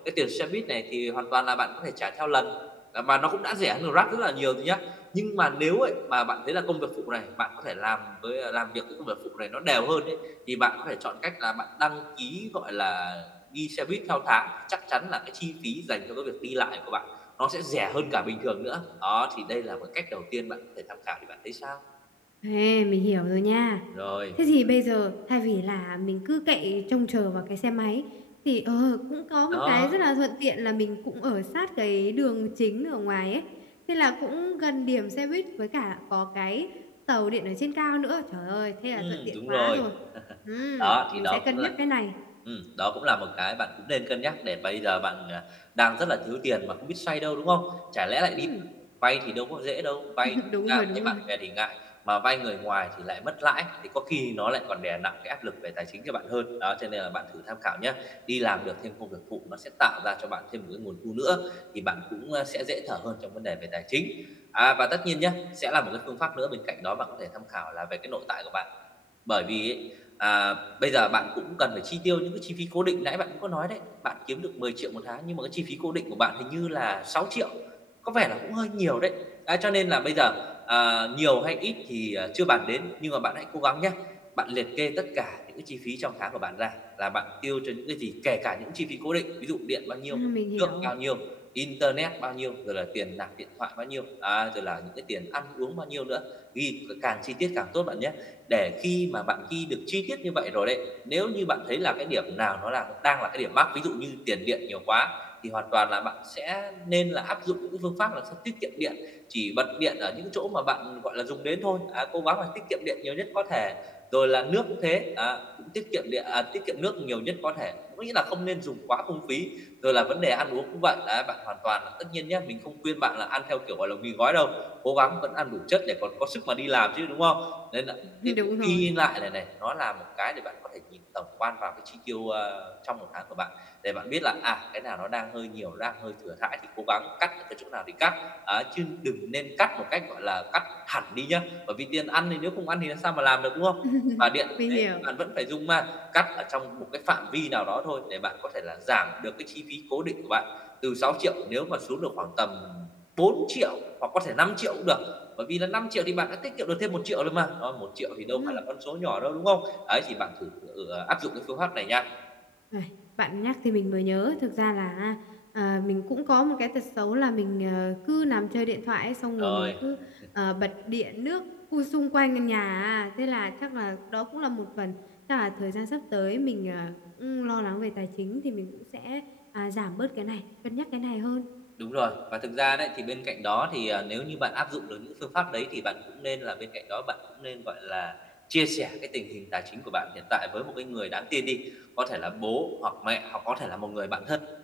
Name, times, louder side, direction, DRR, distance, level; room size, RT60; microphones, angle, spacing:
voice 1, 0.0-2.5 2.9-4.8 5.1-17.1 17.4-21.2 21.4-21.8 23.9-24.4 29.5-30.0 38.9-39.8 40.8-41.7 42.5-47.7 47.9-48.5 49.0-50.4 50.7-51.7 52.1-53.7 53.9-64.1 64.5-68.7 69.3-69.8 70.2-77.5 78.0-79.2 79.5-80.4 80.7-84.0 84.4-90.2 90.6-91.2 91.5-96.2 96.5-105.1 105.4-109.0 109.3-113.8 114.1-119.5 119.8-124.5 124.8-127.5 127.7-128.0 128.2-128.3 128.6-130.8 131.1-133.5 133.8-138.2 138.5-143.8 144.2-150.5 150.8-152.9 153.2-155.0 155.4-162.1 169.4-169.8 181.8-188.1 188.5-191.6 192.0-194.4, equal, ahead, 6 dB, 1.7 m, -29 dB
voice 2, 22.4-23.8 24.4-28.0 28.4-33.4 33.9-36.7 37.1-39.9 40.4-42.1 48.3-48.6 50.2-51.2 90.1-90.9 128.2-128.8 143.8-144.2 144.6-145.0 158.2-158.6 162.7-162.9 163.2-165.2 165.5-170.0 170.3-171.4 171.7-174.9 175.3-179.2 179.5-181.4, left 2 dB, 75° left, 13 dB, 1.1 m, -27 dB
27.0 x 25.5 x 6.9 m, 1.1 s
head